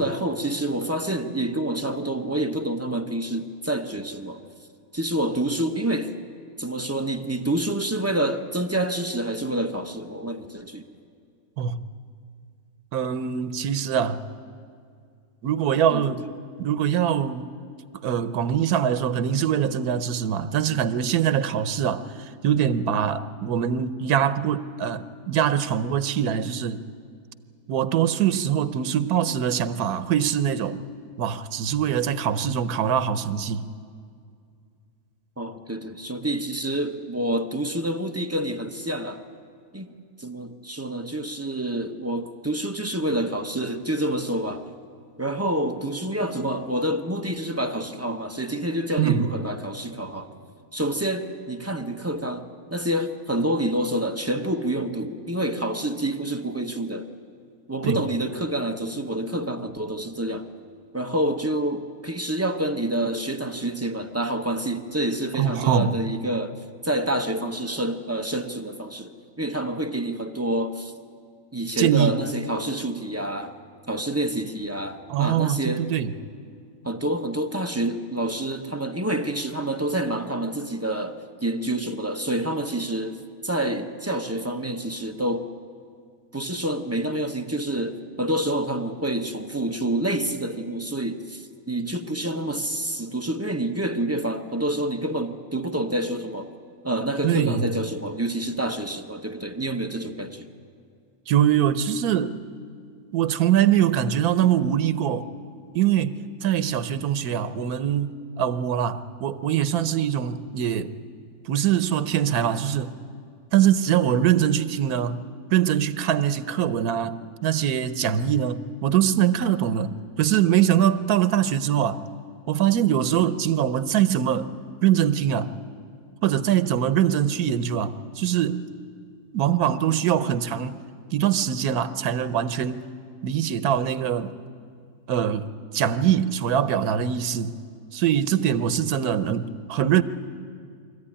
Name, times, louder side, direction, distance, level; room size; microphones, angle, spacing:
voice 1, 0.0-4.4 4.9-6.2 6.6-10.9 15.9-16.1 35.4-39.2 39.7-39.9 40.2-44.7 45.2-50.3 50.7-57.1 57.7-60.5 60.9-70.9 71.5-73.5 73.9-75.9 76.8-85.5 86.3-96.5 96.8-100.5, right 1 dB, 15° right, 0.7 m, -28 dB
voice 2, 12.9-14.2 15.4-16.2 16.6-17.5 18.0-26.8 27.7-30.8 31.2-33.7 49.0-49.3 57.8-58.0 65.4-65.9 71.8-72.2 75.1-76.1 97.2-97.6 101.3-102.4 103.1-105.3 105.7-110.9 111.4-112.9 113.5-115.2 115.5-122.0 122.5-124.5 124.8-125.5 126.2-128.7 129.3-130.8 131.1-132.8 133.2-134.3 135.1-135.5 135.7-137.6 137.9-140.0, right 9 dB, 90° right, 1.3 m, -23 dB
24.0 x 14.5 x 10.0 m
omnidirectional pair, 1.5 m